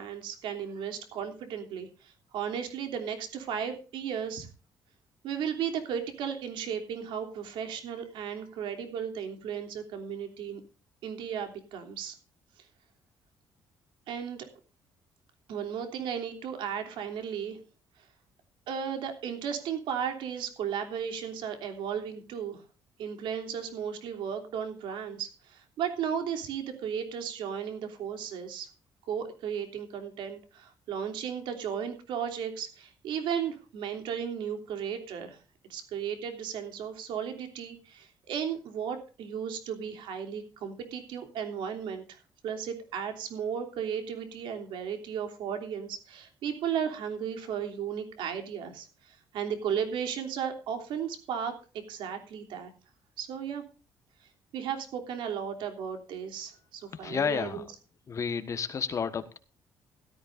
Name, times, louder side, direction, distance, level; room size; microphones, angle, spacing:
voice 1, 0.0-4.5 5.2-10.6 11.0-12.1 14.1-14.5 15.5-17.6 18.7-22.6 23.0-28.7 29.1-35.4 35.7-52.7 53.2-53.6 54.5-57.7, right 8 dB, 85° right, 3.2 m, -35 dB
voice 2, 57.0-57.6 58.1-59.4, left 6 dB, 40° left, 1.4 m, -31 dB
17.0 x 13.5 x 2.6 m
cardioid pair, 125°, 8 cm